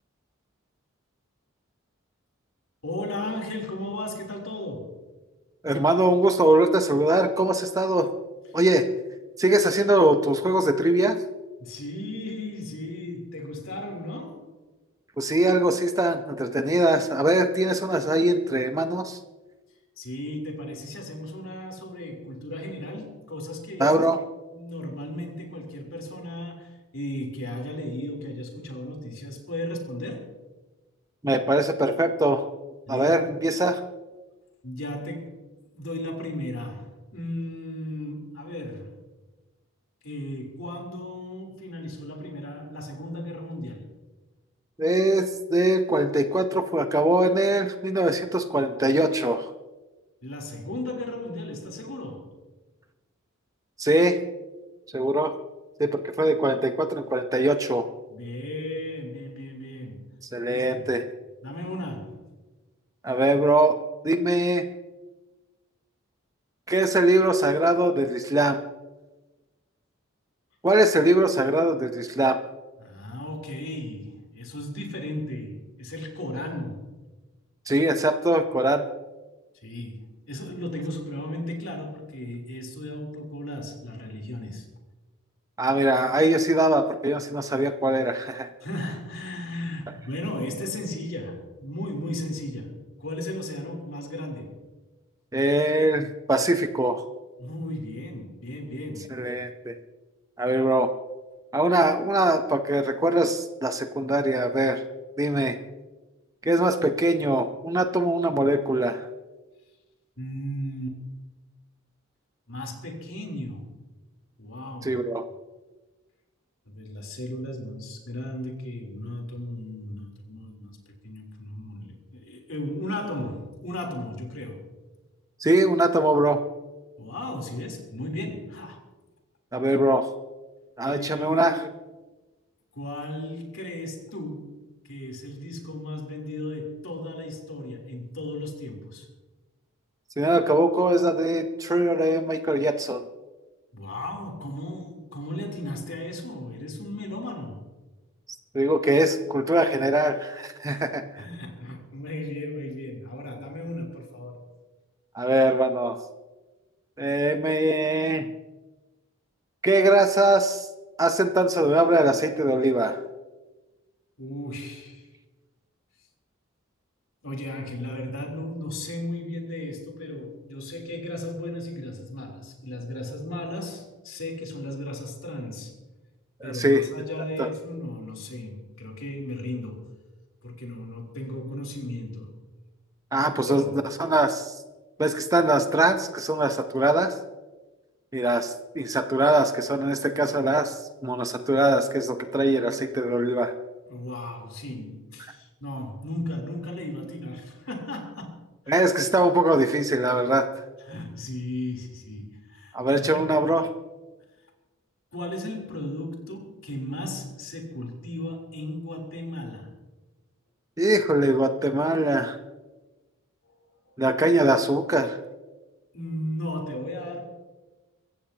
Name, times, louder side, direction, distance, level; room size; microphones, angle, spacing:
voice 1, 2.8-5.0 11.6-14.5 20.0-24.0 24.5-30.3 32.9-33.4 34.6-35.5 35.7-38.9 40.0-43.9 50.2-52.3 58.1-60.2 60.5-60.9 61.4-62.2 72.8-76.9 79.6-84.7 88.6-92.7 93.0-94.6 97.4-99.2 110.2-111.0 112.5-113.8 114.4-115.0 116.7-120.7 121.0-124.6 127.0-128.8 130.8-131.5 132.7-139.1 143.7-147.6 150.7-150.8 151.2-154.4 164.2-165.0 167.2-175.7 176.4-179.9 180.4-182.3 183.2-183.8 193.9-198.4 198.7-198.8 200.9-203.4 205.1-209.7 213.5-213.6 213.9-214.0 215.9-217.2, left 1 dB, 70° left, 3.7 m, -35 dB
voice 2, 5.6-8.1 8.5-8.8 9.4-11.2 15.2-19.2 23.8-24.2 31.2-32.4 32.9-33.8 44.8-49.5 53.8-54.2 54.9-55.3 55.8-57.9 60.3-61.0 63.0-63.8 64.0-64.7 66.7-68.6 70.6-72.4 77.7-78.8 85.6-88.5 95.3-97.0 99.1-99.7 100.4-100.9 101.5-104.8 105.2-105.6 106.4-109.0 114.8-115.3 125.4-126.4 129.5-130.1 130.8-131.6 140.2-143.0 148.5-151.0 155.1-156.0 157.0-158.3 159.6-160.7 161.0-163.0 176.4-176.8 177.4-177.5 183.1-183.6 184.0-184.5 185.0-187.1 188.1-190.7 191.0-193.5 198.7-200.5 202.7-203.7 210.8-212.4 214.0-215.2, right 1 dB, 15° right, 0.7 m, -22 dB
24.5 x 15.0 x 2.9 m
head